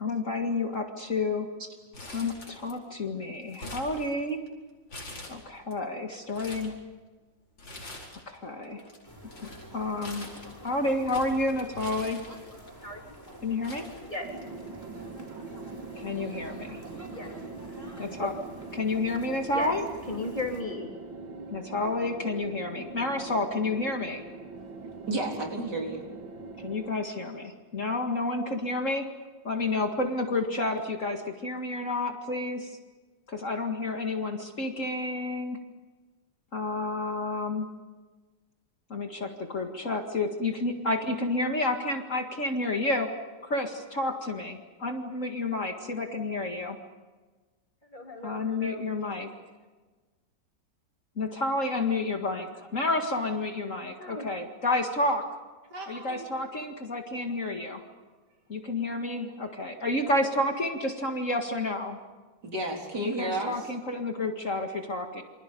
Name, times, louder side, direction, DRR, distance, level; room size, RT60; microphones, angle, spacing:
voice 1, 0.0-1.5 2.1-4.4 5.3-6.7 8.3-8.9 9.7-10.3 10.6-12.2 13.4-13.8 16.0-16.8 18.0-18.3 18.7-19.8 21.5-24.2 26.6-29.1 29.4-32.7 33.3-35.6 36.5-37.7 38.9-43.1 43.4-46.8 48.2-49.3 51.2-55.2 55.9-57.8 58.5-62.0 63.0-65.2, left 2 dB, 45° left, 3 dB, 2.3 m, -30 dB
Crumpling crinkling, 1.9-2.9 3.2-4.5 4.9-5.7 6.2-6.8 7.6-8.4 8.6-12.7 13.3-13.4 13.6-14.7 15.0-15.1 16.1-16.3, left 1 dB, 75° left, 5.4 m, -44 dB
sound 1, 9.0-20.6, equal, 10° left, 6.6 m, -48 dB
voice 2, 12.5-13.0 14.1-14.3 17.1-17.4 18.2-18.3 19.5-19.7 20.1-20.9 47.9-48.8 54.0-54.3, left 2 dB, 25° left, 0 dB, 3.8 m, -36 dB
sound 2, 14.2-26.9, right 3 dB, 85° right, 2.6 m, -42 dB
voice 3, 25.1-26.1 55.7-56.3 62.4-63.7, right 2 dB, 60° right, 0 dB, 4.6 m, -32 dB
28.5 x 26.5 x 5.4 m, 1.3 s
omnidirectional pair, 2.0 m